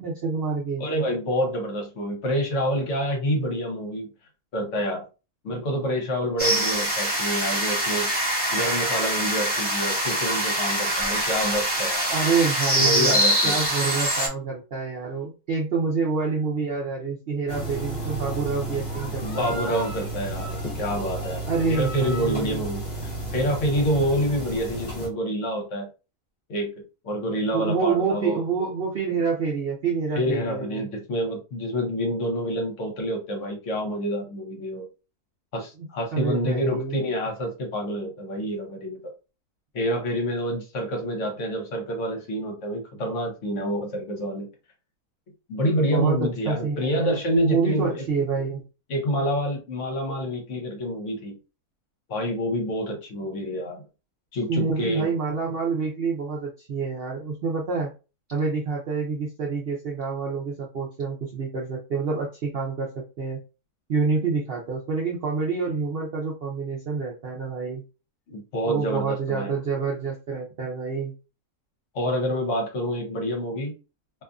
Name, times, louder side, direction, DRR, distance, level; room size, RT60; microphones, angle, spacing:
voice 1, 0.0-0.9 12.1-19.5 21.5-22.6 27.5-30.9 36.1-37.0 45.9-46.2 46.4-48.6 54.4-57.9 58.3-63.4 63.9-67.8 68.7-71.1, right 4 dB, 65° right, -2 dB, 0.6 m, -27 dB
voice 2, 0.8-4.1 4.5-5.0 5.4-8.1 8.5-12.1 12.8-13.5 19.2-25.9 26.5-26.7 27.0-28.4 30.1-34.8 35.5-39.0 39.7-44.5 45.5-48.0 48.9-51.4 52.1-53.8 54.3-55.1 68.3-69.5 71.9-73.7, equal, 60° left, 2 dB, 1.0 m, -27 dB
sound 1, 6.4-14.3, right 1 dB, 10° left, 0.8 m, -24 dB
sound 2, 17.5-25.1, right 1 dB, 40° left, 1.0 m, -32 dB
2.6 x 2.4 x 2.3 m, 0.31 s
omnidirectional pair, 1.6 m